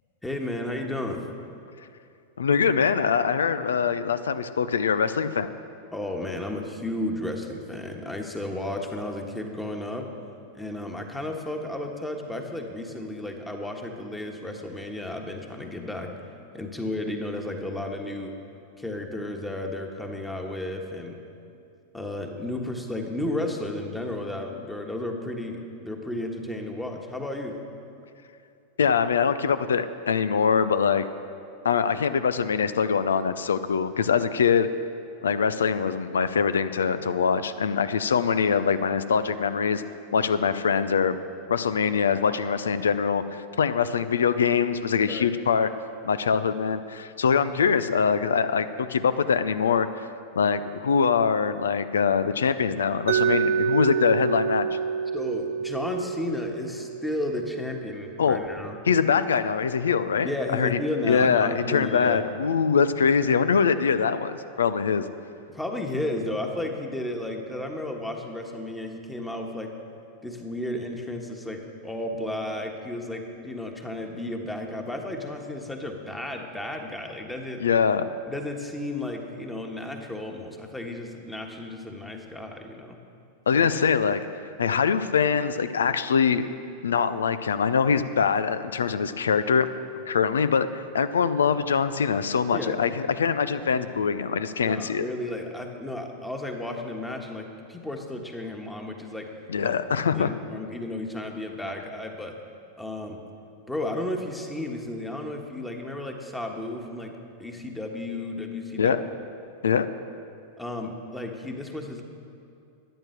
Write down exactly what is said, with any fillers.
Hey man, how you doing? I'm doing good, man. Uh, I heard uh, last time we spoke that you're a wrestling fan. Oh man, I'm a huge wrestling fan. I used to watch when I was a kid growing up, and um, I kind of felt out of touch. But I feel like recently, like I watched like the latest WrestleMania. I've been trying to get back into it. You know, there's like a lot of new characters that are, they're coming out with, and uh, new pers- like new wrestlers in general. That are, those are pretty. They're pretty entertaining to watch. How about you? Yeah, I mean, I don't keep up with it anymore, but like, I, I can't believe WrestleMania is still going on. That's so cool. Because as a kid, like wrestling was my favorite thing to, to watch, and actually, so many of like my nostalgic memories watching with my friends or WrestleMania, watching wrestling in general, playing wrestling video games was like a huge part of my childhood, man. So like, I'm curious, uh, 'cause I, I don't keep up with that anymore. Like, who are like uh, the champions now at WrestleMania? Who was like the headline match? So John Cena is still the champion right Oh, now. he's a bad guy now. He's a heel, right? Yeah, I he's a heard he, heel now. yeah, he turned Yeah, yeah. bad. Ooh, that's crazy. I wonder whose idea that was. Probably his. Probably his though. I feel like he did it like because I remember watching WrestleMania. He came out with like this weird entrance, it's like all black. He was like you know trying to be a bad guy, but I feel like John Cena is such a bad bad guy. Like doesn't Yeah. it doesn't seem like you know natural almost. I feel like he's just naturally just a nice guy. You know. I was gonna say like, like how do fans like actually not like him? I know he's bad at- in terms of his character currently, but everyone loves John Cena so much. Yeah. I, I can't imagine fans booing him. I just can't see Not it. really. Like I no, I was like watching the match and like people are still cheering him on, which is like Yeah. amazing for him, even though he's trying to be a bad guy. But um, bro, I don't know if you've seen recently. I don't know if you like you remember like Sabu from like A C W, Yeah. W C W. Yeah. Um, like he this was his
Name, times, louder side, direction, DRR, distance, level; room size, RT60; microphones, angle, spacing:
voice 1, 0.2-1.2 5.9-10.1 10.5-16.1 16.5-18.3 18.8-21.2 21.9-27.6 45.1-45.3 55.1-58.8 60.2-62.2 65.5-69.7 70.2-77.6 78.3-83.0 92.5-92.9 94.6-99.3 99.6-99.8 100.1-102.3 102.8-103.2 103.7-109.0 110.6-112.0, left 1 dB, 5° left, 2 dB, 1.5 m, -33 dB
voice 2, 2.4-5.5 28.8-31.1 31.6-34.7 35.2-39.8 40.1-41.2 41.5-45.7 46.0-49.9 50.4-54.7 58.2-58.4 58.9-65.0 77.6-78.1 83.5-84.2 84.6-86.5 86.8-89.7 90.1-95.1 99.5-100.3 108.8-109.0 109.6-109.9, left 6 dB, 70° left, 13 dB, 0.5 m, -23 dB
Mallet percussion, 53.1-58.9, right 6 dB, 50° right, 0.5 m, -28 dB
13.5 x 9.9 x 6.6 m, 2.5 s
figure-of-eight pair, 90°, 0 cm